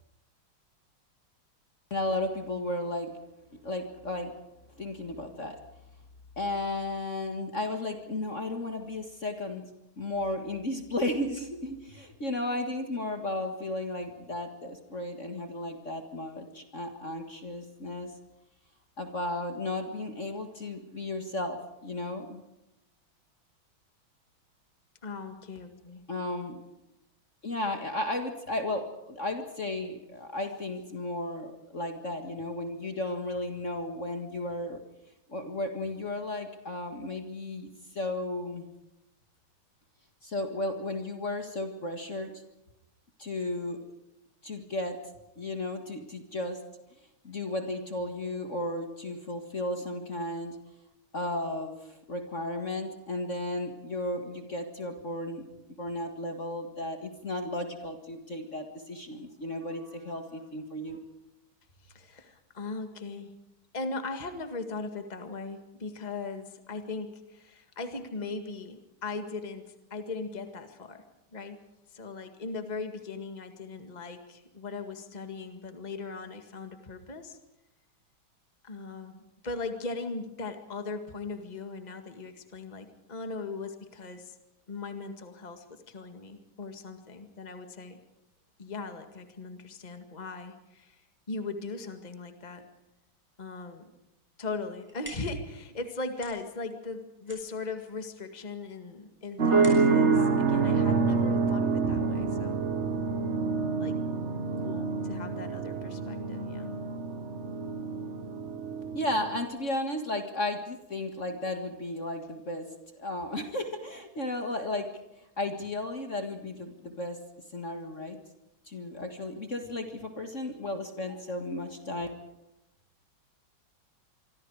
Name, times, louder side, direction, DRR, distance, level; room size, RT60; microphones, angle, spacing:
voice 1, 1.9-3.1 3.6-4.3 4.8-5.6 6.4-9.7 10.0-18.1 19.0-22.4 26.1-26.6 27.4-34.8 35.3-38.7 40.2-42.4 43.2-43.8 44.4-45.0 45.4-46.6 47.2-50.6 51.1-61.0 108.9-112.7 113.0-114.9 115.4-117.2 117.5-118.2 118.7-122.1, left 1 dB, 40° left, 5 dB, 2.0 m, -34 dB
voice 2, 25.0-26.0 61.8-63.3 63.7-69.6 69.9-71.0 71.3-71.6 71.9-77.4 78.6-84.4 84.7-88.0 88.6-91.0 91.3-92.6 93.4-93.9 94.4-102.6 103.8-104.0 104.6-106.7, left 3 dB, 20° left, 6 dB, 1.9 m, -39 dB
sound 1, 94.7-101.5, equal, 5° right, 7.3 m, -51 dB
sound 2, 99.4-109.4, right 4 dB, 40° right, 1.4 m, -27 dB
26.0 x 25.0 x 4.9 m, 0.91 s
omnidirectional pair, 2.2 m